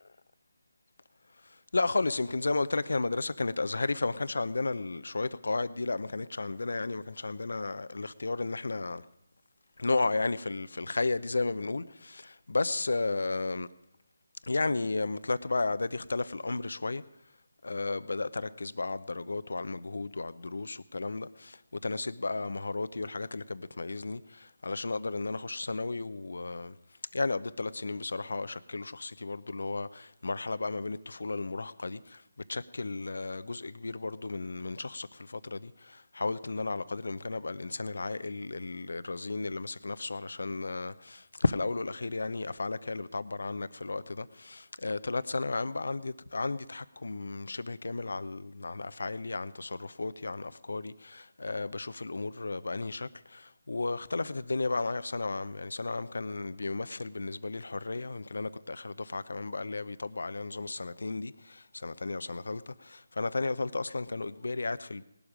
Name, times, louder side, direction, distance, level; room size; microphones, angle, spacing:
voice 1, 1.4-9.0 9.8-13.7 14.4-17.0 17.6-26.8 27.1-32.2 32.5-65.0, left 3 dB, 80° left, 0.7 m, -33 dB
19.5 x 12.0 x 5.0 m
figure-of-eight pair, 165°, 0 cm